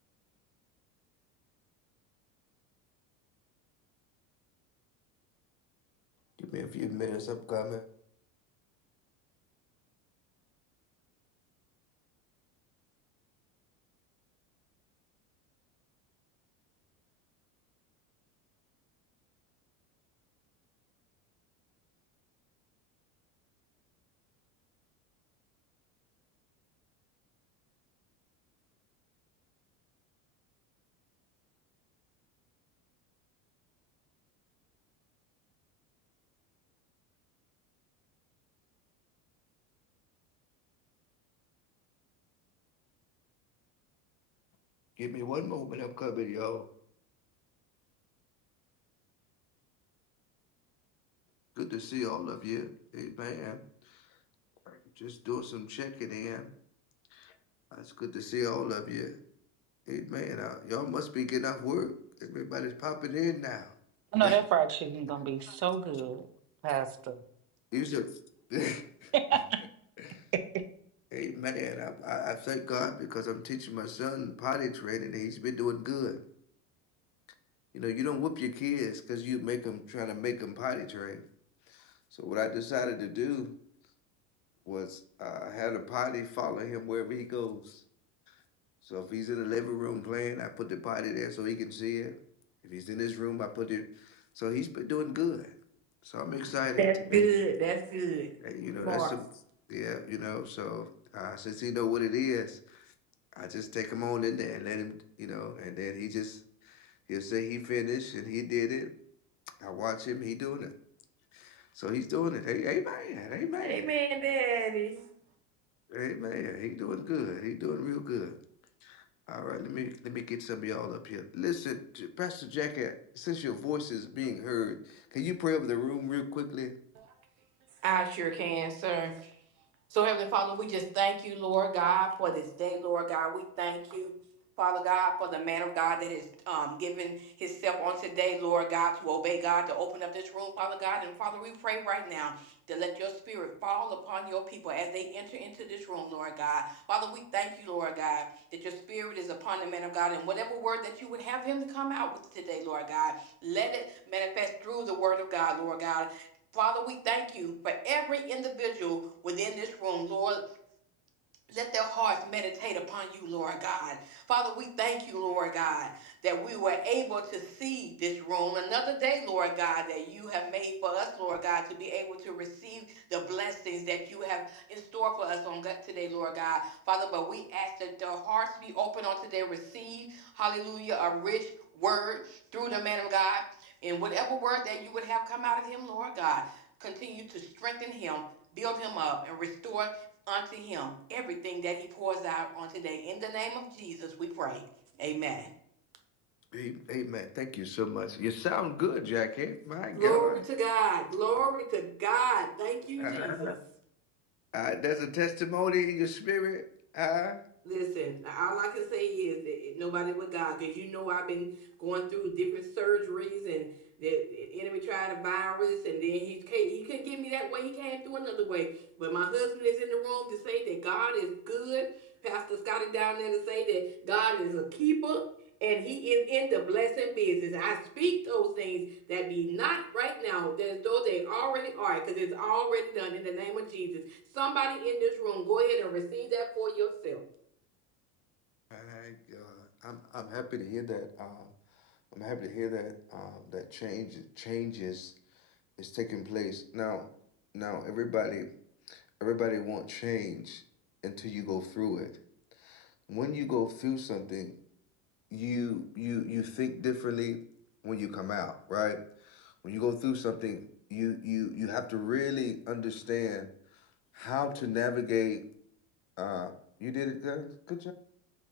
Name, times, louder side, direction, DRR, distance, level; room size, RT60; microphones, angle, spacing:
voice 1, 6.4-7.8 45.0-46.6 51.6-53.6 54.7-56.5 57.1-57.3 57.7-59.2 59.9-62.0 62.2-63.7 64.2-64.4 65.5-65.6 67.7-68.1 68.5-69.1 70.0-70.2 71.1-76.2 77.7-81.2 82.2-83.5 84.7-87.8 88.9-92.2 92.6-93.9 94.4-95.5 96.0-97.2 98.4-99.3 99.7-102.6 103.4-106.4 106.7-106.8 107.1-108.9 109.6-110.7 111.3-113.8 115.9-118.4 118.8-126.7 196.5-200.4 203.0-203.5 204.5-206.7 206.9-207.4 238.7-241.5 242.2-245.1 245.8-247.1 247.5-248.5 248.9-250.6 251.0-252.1 252.6-254.6 255.3-257.4 257.8-259.0 259.3-260.6 260.9-263.5 264.1-265.4 266.2-266.5 266.8-267.9, left 9 dB, 50° left, 9 dB, 0.5 m, -34 dB
voice 2, 64.1-66.2 66.6-67.1 69.3-69.4, right 11 dB, 35° right, 10 dB, 0.4 m, -29 dB
voice 3, 96.8-98.3 98.8-99.1 113.6-115.0 127.0-127.1 127.8-129.1 129.9-134.1 134.6-148.3 148.5-156.3 156.5-160.4 161.5-188.2 188.5-189.9 190.3-194.6 195.0-195.5 200.0-203.6 207.7-211.5 211.8-213.7 214.0-218.7 219.0-221.9 222.2-225.2 225.6-237.2, right 7 dB, 85° right, 6 dB, 0.9 m, -32 dB
4.5 x 2.6 x 2.7 m, 0.66 s
supercardioid pair, 115°, 42 cm